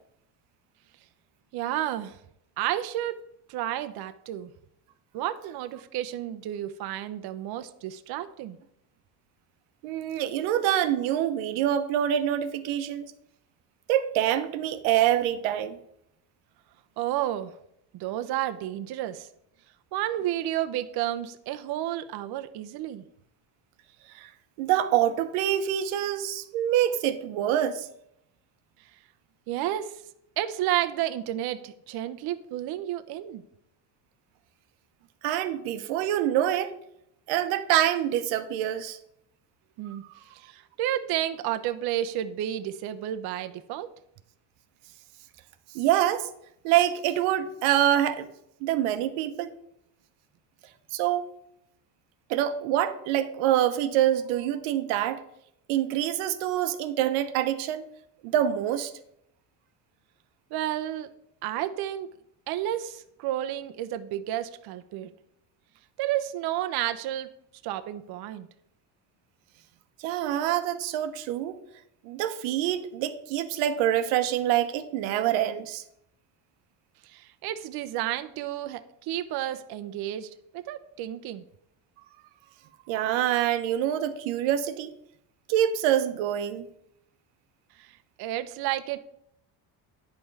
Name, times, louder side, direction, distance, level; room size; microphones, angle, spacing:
voice 1, 1.5-2.2 2.6-3.2 3.5-4.5 5.1-8.6 17.0-17.5 17.9-19.3 19.9-23.0 28.8-28.9 29.5-30.0 30.4-33.4 39.8-40.0 40.3-43.9 60.5-61.1 61.4-62.1 62.5-65.1 66.0-67.3 67.6-68.5 77.0-81.4 87.8-89.0, right 12 dB, 55° right, 0.6 m, -31 dB
voice 2, 9.8-13.1 13.9-15.8 24.1-24.3 24.6-27.9 35.2-36.7 37.3-39.0 39.9-40.0 45.7-46.3 46.6-48.3 48.6-49.5 50.9-51.3 52.3-55.2 55.7-57.9 58.2-58.9 70.0-71.6 72.0-75.8 82.9-84.9 85.5-86.7, right 11 dB, 85° right, 0.9 m, -26 dB
9.9 x 5.4 x 4.6 m
cardioid pair, 125°, 47 cm